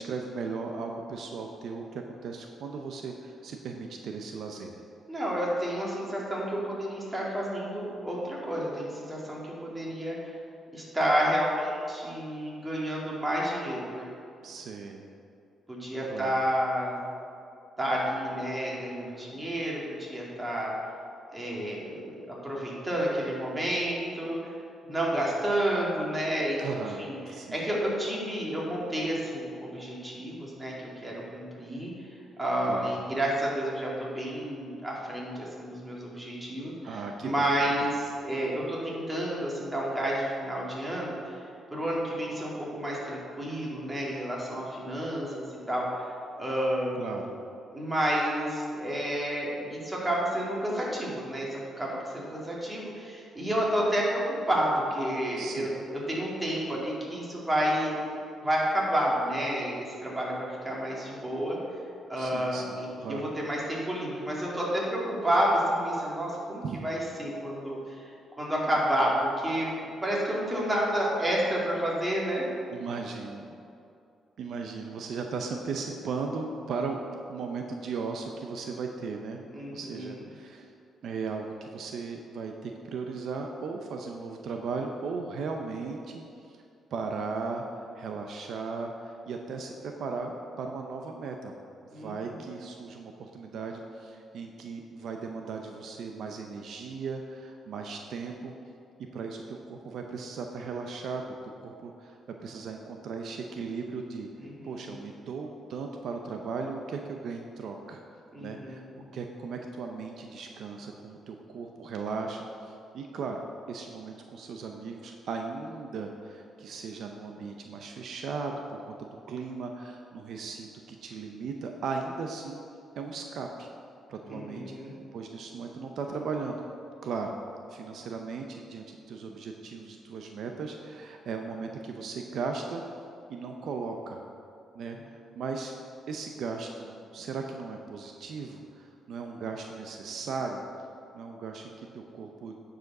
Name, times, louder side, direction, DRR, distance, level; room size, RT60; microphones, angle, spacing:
voice 1, 0.0-4.8 14.4-15.1 16.1-16.3 26.6-27.6 32.6-33.0 36.8-37.9 47.0-47.3 55.4-55.8 62.2-63.3 66.6-66.8 72.7-73.7 74.4-77.0 77.3-80.7 81.0-86.6 86.9-91.5 91.8-98.5 99.1-104.3 104.6-108.0 108.4-108.8 109.1-113.4 113.7-122.6 122.9-123.7 124.1-124.6 125.1-126.6 127.0-127.4 127.7-132.8 133.3-134.2 134.7-135.7 136.1-140.6 141.1-142.5, right 4 dB, 70° right, 3 dB, 0.6 m, -37 dB
voice 2, 5.1-10.3 10.7-14.1 15.7-17.0 17.8-20.7 21.3-24.5 24.8-26.7 27.0-27.2 27.5-30.7 31.0-31.9 32.4-41.4 41.7-46.1 46.4-47.2 47.7-51.5 51.8-58.0 58.4-61.6 62.1-68.0 68.4-72.4 79.5-80.2 91.9-92.4 104.4-104.9 108.3-109.0 124.3-124.9, equal, 15° right, -4 dB, 2.3 m, -30 dB
9.2 x 5.0 x 6.0 m, 2.5 s
cardioid pair, 105°, 0 cm